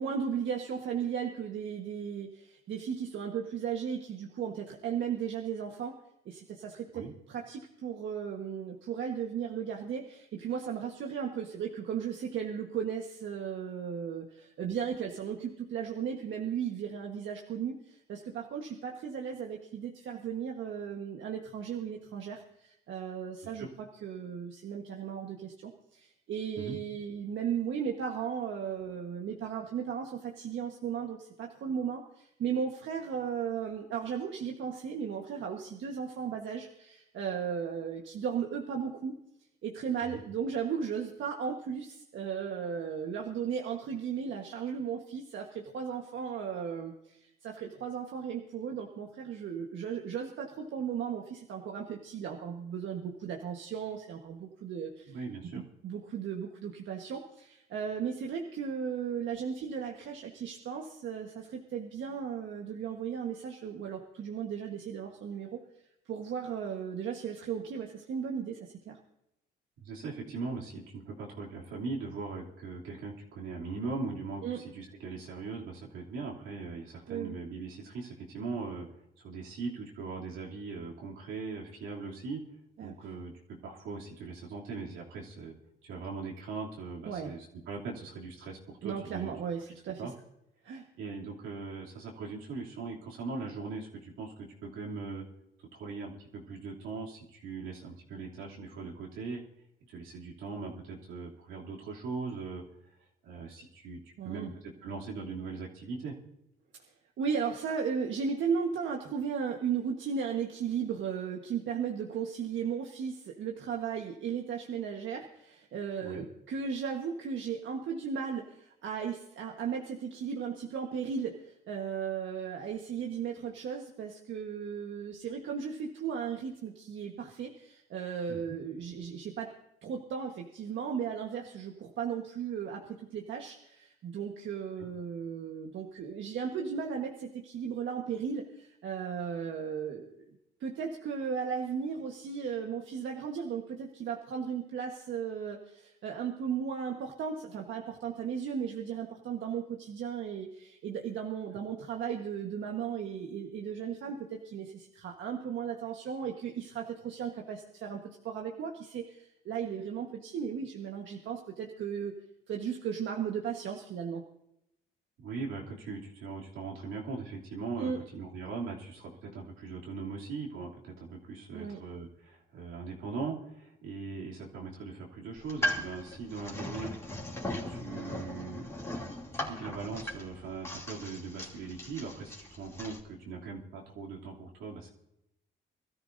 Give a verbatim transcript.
moins d'obligations familiales que des, des, des filles qui sont un peu plus âgées et qui du coup ont peut-être elles-mêmes déjà des enfants. Et ça serait peut-être oui. pratique pour, euh, pour elles de venir le garder. Et puis moi, ça me rassurait un peu. C'est vrai que comme je sais qu'elles le connaissent euh, bien et qu'elles s'en occupent toute la journée, puis même lui, il verrait un visage connu. Parce que par contre, je suis pas très à l'aise avec l'idée de faire venir euh, un étranger ou une étrangère. Euh, ça, je crois que c'est même carrément hors de question. Et mmh. même, oui, mes parents, euh, mes parents, mes parents sont fatigués en ce moment, donc c'est pas trop le moment. Mais mon frère, euh, alors j'avoue que j'y ai pensé, mais mon frère a aussi deux enfants en bas âge euh, qui dorment eux pas beaucoup et très mal. Donc j'avoue que j'ose pas en plus euh, leur donner entre guillemets la charge de mon fils. Ça ferait trois enfants, euh, ça ferait trois enfants rien que pour eux. Donc mon frère, je, je j'ose pas trop pour le moment. Mon fils est encore un peu petit, il a encore besoin de beaucoup d'attention, c'est encore beaucoup de, oui, bien sûr. beaucoup de beaucoup d'occupations. Euh, mais c'est vrai que la jeune fille de la crèche à qui je pense, euh, ça serait peut-être bien euh, de lui envoyer un message, ou alors tout du moins déjà d'essayer d'avoir son numéro pour voir euh, déjà si elle serait ok. Ouais, ça serait une bonne idée, ça c'est clair. C'est ça, effectivement, bah, si tu ne peux pas trouver avec la famille, de voir que quelqu'un que tu connais un minimum, ou du moins mm. si tu sais qu'elle est sérieuse, bah, ça peut être bien. Après, il euh, y a certaines mm. babysittrices, effectivement, euh, sur des sites où tu peux avoir des avis euh, concrets, fiables aussi. Mm. Donc, euh, tu peux parfois aussi te laisser tenter, mais si après tu as vraiment des craintes, euh, bah, ouais. ce n'est pas la peine, ce serait du stress pour toi. Non, clairement, oui, c'est tout à fait ça. Et donc, euh, ça, ça pourrait être une solution. Et concernant la journée, est-ce que tu penses que tu peux quand même euh, t'octroyer un petit peu plus de temps si tu laisses un petit peu les tâches des fois de côté et te laisser du temps, ben, peut-être euh, pour faire d'autres choses, euh, euh, si tu, tu peux mmh. même peut-être te lancer dans de nouvelles activités. Oui, alors ça, euh, j'ai mis tellement de temps à trouver un, une routine et un équilibre euh, qui me permettent de concilier mon fils, le travail et les tâches ménagères, euh, oui. que j'avoue que j'ai un peu du mal à, à, à mettre cet équilibre un petit peu en péril, euh, à essayer d'y mettre autre chose, parce que c'est vrai, comme je fais tout à un rythme qui est parfait, euh, j'ai, j'ai pas trop de temps effectivement, mais à l'inverse, je cours pas non plus après toutes les tâches. Donc, euh, donc j'ai un peu du mal à mettre cet équilibre-là en péril. Euh, peut-être qu'à l'avenir aussi, euh, mon fils va grandir, donc peut-être qu'il va prendre une place euh, un peu moins importante, enfin pas importante à mes yeux, mais je veux dire importante dans mon quotidien et, et, et dans, mon, dans mon travail de, de maman et, et, et de jeune femme. Peut-être qu'il nécessitera un peu moins d'attention et qu'il sera peut-être aussi en capacité de faire un peu de sport avec moi, qui sait. Là, il est vraiment petit, mais oui, maintenant que j'y pense, peut-être que peut-être juste que je m'arme de patience finalement. Oui, bah, quand tu, tu, tu t'en rends très bien compte, effectivement, mm. euh, quand il grandira, bah, tu seras peut-être un peu plus autonome aussi, il pourra peut-être un peu plus mm. être euh, indépendant, et, et ça te permettrait de faire plus de choses. Et ben, si dans la journée, tu, tu la balance, enfin, tu peur de, de basculer l'équilibre, après si tu te rends compte que tu n'as quand même pas trop de temps pour toi, bah,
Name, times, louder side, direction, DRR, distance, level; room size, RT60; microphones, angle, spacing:
voice 1, 0.0-5.9 6.2-39.2 39.6-55.2 55.5-65.6 66.1-69.0 74.4-74.6 77.1-77.4 82.8-82.9 87.0-87.3 88.8-90.1 90.6-90.8 104.2-104.5 106.8-129.5 129.8-140.3 140.6-162.1 162.5-164.2 167.8-168.0 171.5-171.8, right 7 dB, 70° right, 1 dB, 1.4 m, -36 dB
voice 2, 55.1-55.6 69.8-78.9 79.2-82.4 82.8-83.3 83.6-85.5 85.8-89.3 90.0-90.1 90.9-95.2 95.7-99.4 99.9-102.6 103.2-104.5 104.8-106.1 116.0-116.3 128.3-128.4 134.8-134.9 165.2-176.9 177.4-184.9, right 4 dB, 85° right, -3 dB, 3.0 m, -40 dB
sound 1, 175.4-183.0, left 1 dB, 15° left, 2.8 m, -38 dB
24.0 x 13.5 x 2.7 m, 0.82 s
cardioid pair, 90°, 20 cm